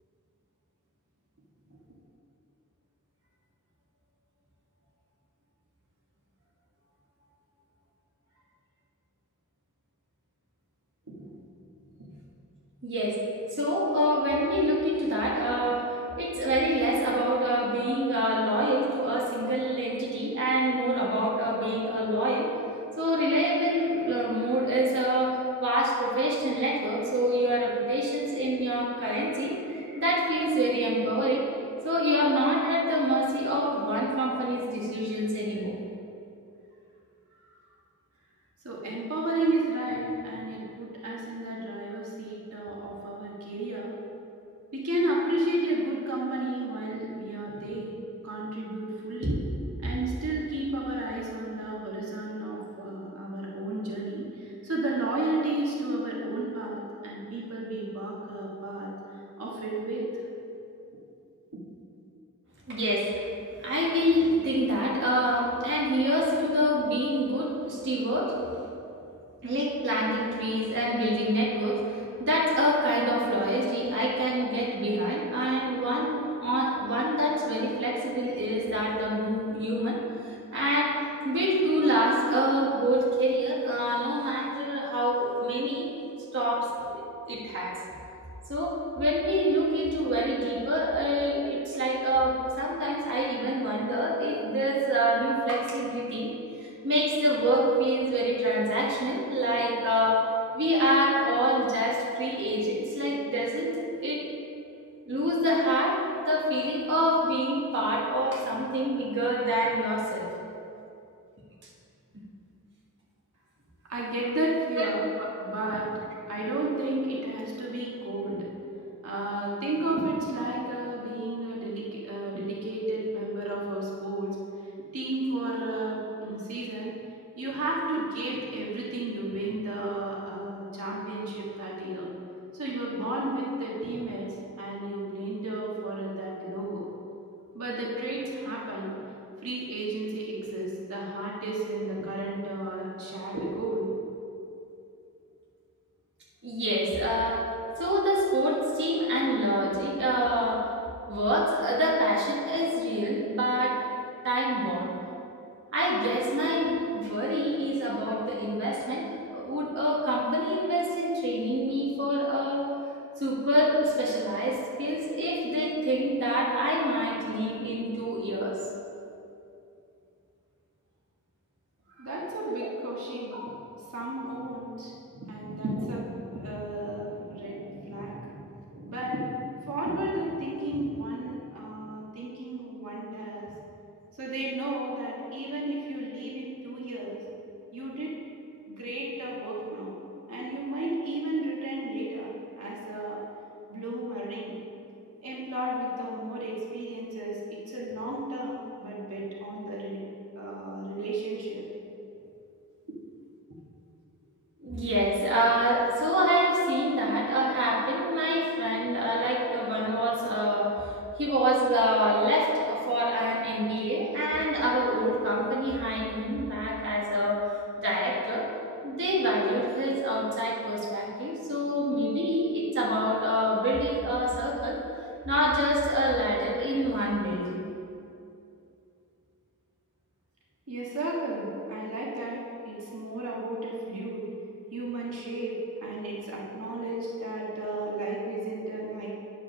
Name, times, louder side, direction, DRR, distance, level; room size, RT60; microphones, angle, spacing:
voice 1, 12.8-13.2 13.5-22.5 23.0-31.5 31.8-35.8 49.2-49.3 62.7-63.2 63.6-68.5 69.4-80.0 80.3-81.0 81.2-85.9 86.3-87.8 88.5-96.3 96.8-100.2 100.5-104.2 105.0-110.3 114.8-114.9 115.2-115.3 146.4-147.5 147.8-150.7 151.1-153.9 154.2-154.9 155.7-162.7 163.2-168.5 172.0-172.1 204.6-210.9 211.2-217.5 217.8-218.5 218.8-224.8 225.2-227.6, equal, 55° right, -4 dB, 1.6 m, -26 dB
voice 2, 38.6-43.9 44.7-47.9 48.2-49.4 49.8-58.9 59.4-60.1 113.9-115.0 115.4-116.0 116.3-118.5 119.0-124.4 124.9-126.9 127.3-132.1 132.5-134.3 134.6-136.8 137.5-138.9 139.4-143.9 172.0-173.4 173.9-183.5 184.2-187.2 187.7-188.1 188.7-190.0 190.3-193.2 193.7-194.6 195.2-200.0 200.3-201.7 202.9-203.0 230.7-234.3 234.7-235.5 235.8-239.1, right 1 dB, 80° right, -4 dB, 1.5 m, -33 dB
9.7 x 5.0 x 6.2 m, 2.6 s
head